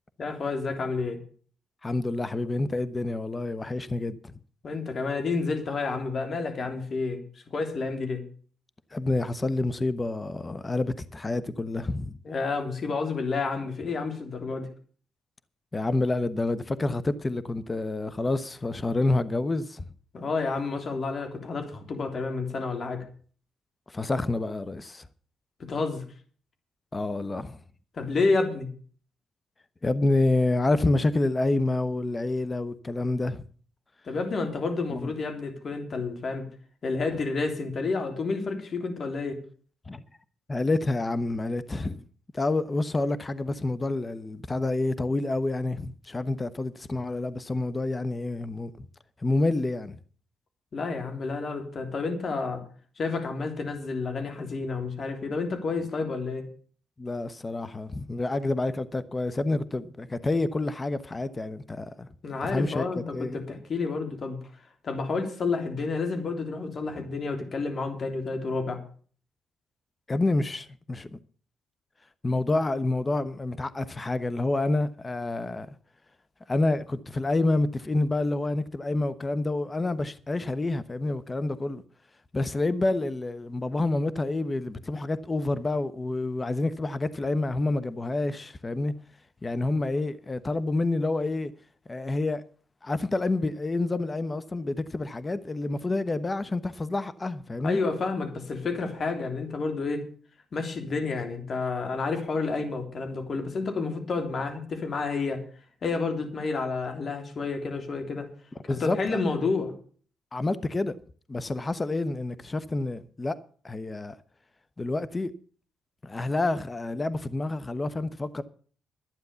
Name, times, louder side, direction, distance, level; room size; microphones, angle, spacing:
voice 1, 0.2-1.2 4.6-7.2 7.5-8.2 12.2-14.7 20.1-23.0 25.7-26.0 27.9-28.7 34.0-36.4 36.8-39.4 50.7-52.6 53.0-56.5 62.2-64.4 64.8-68.8 97.6-100.0 100.5-105.4 105.8-108.3 108.6-109.7, left 4 dB, 55° left, 3.4 m, -30 dB
voice 2, 1.8-4.4 8.9-12.2 15.7-19.9 23.9-25.1 26.9-27.6 29.8-33.4 34.9-35.1 39.9-40.0 40.5-42.0 42.3-48.9 49.2-50.0 57.0-62.1 62.5-62.9 63.1-63.4 67.0-67.1 70.1-71.2 72.2-75.7 76.5-81.8 82.3-88.9 89.4-91.5 91.9-92.4 92.8-97.8 108.7-109.2 110.3-111.0 111.3-113.4 113.6-114.2 114.8-115.3 116.0-118.4, left 2 dB, 30° left, 1.1 m, -28 dB
12.0 x 9.5 x 7.0 m
supercardioid pair, 60°, 0 cm